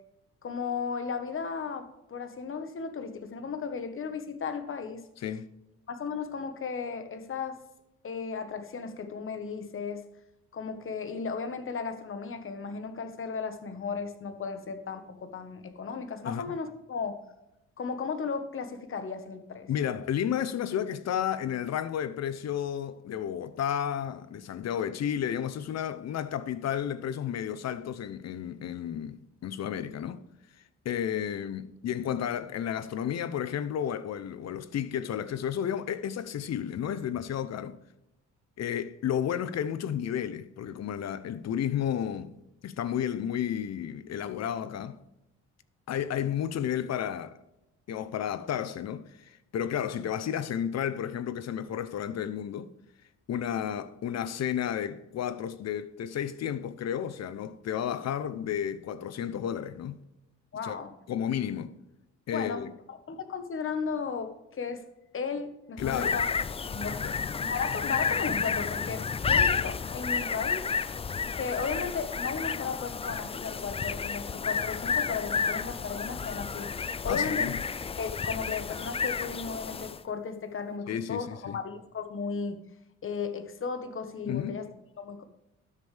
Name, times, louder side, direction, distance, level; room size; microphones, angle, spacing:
voice 1, 0.4-5.0 5.9-7.6 8.0-10.0 10.5-17.2 17.8-19.7 60.5-60.9 62.3-64.8 65.1-66.3 66.7-67.0 67.4-70.7 71.3-76.7 77.0-77.5 78.0-82.6 83.0-84.7 85.0-85.2, left 5 dB, 45° left, 1.4 m, -35 dB
voice 2, 16.2-16.6 19.7-30.2 30.8-37.8 38.6-42.3 42.6-45.0 45.9-47.4 47.9-52.7 53.3-60.0 60.6-60.8 61.1-61.7 62.3-62.7 65.8-66.2 67.0-67.2 77.1-77.6 80.9-81.6 84.2-84.6, left 9 dB, 60° left, 0.8 m, -32 dB
sound 1, 65.8-80.1, left 5 dB, 20° left, 0.3 m, -31 dB
12.5 x 8.3 x 3.5 m
cardioid pair, 90°, 30 cm